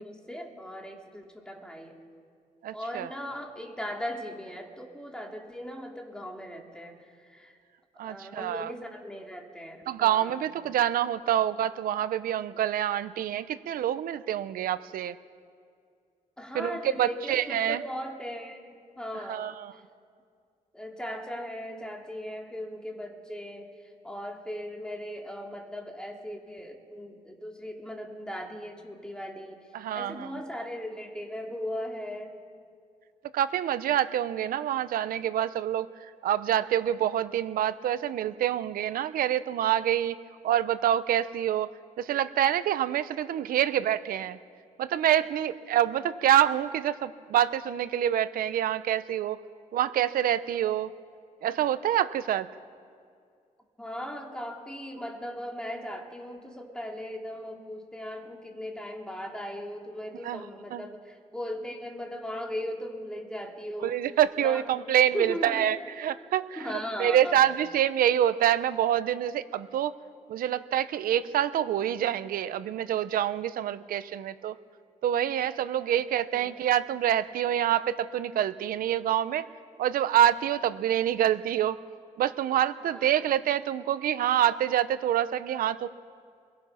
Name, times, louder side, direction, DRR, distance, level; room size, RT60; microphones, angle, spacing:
voice 1, 0.0-2.0 2.7-7.6 8.0-10.4 16.4-19.6 20.7-23.7 24.0-29.7 29.9-32.4 53.8-64.1 64.4-64.7 65.1-65.7 66.6-67.4 75.9-76.1 76.3-76.6 82.8-83.3, equal, 5° left, 1 dB, 3.0 m, -38 dB
voice 2, 2.6-3.1 8.0-8.7 9.9-15.1 16.5-17.8 19.3-19.7 29.7-30.3 33.3-35.9 36.2-40.2 40.4-41.7 42.0-44.4 44.8-49.4 49.7-50.9 51.4-52.5 60.2-60.4 60.7-60.9 63.8-66.7 67.0-69.9 70.3-74.5 75.0-79.5 79.8-81.8 82.2-85.9, right 11 dB, 90° right, 13 dB, 0.9 m, -26 dB
28.5 x 22.0 x 5.9 m, 2.3 s
cardioid pair, 110°, 14 cm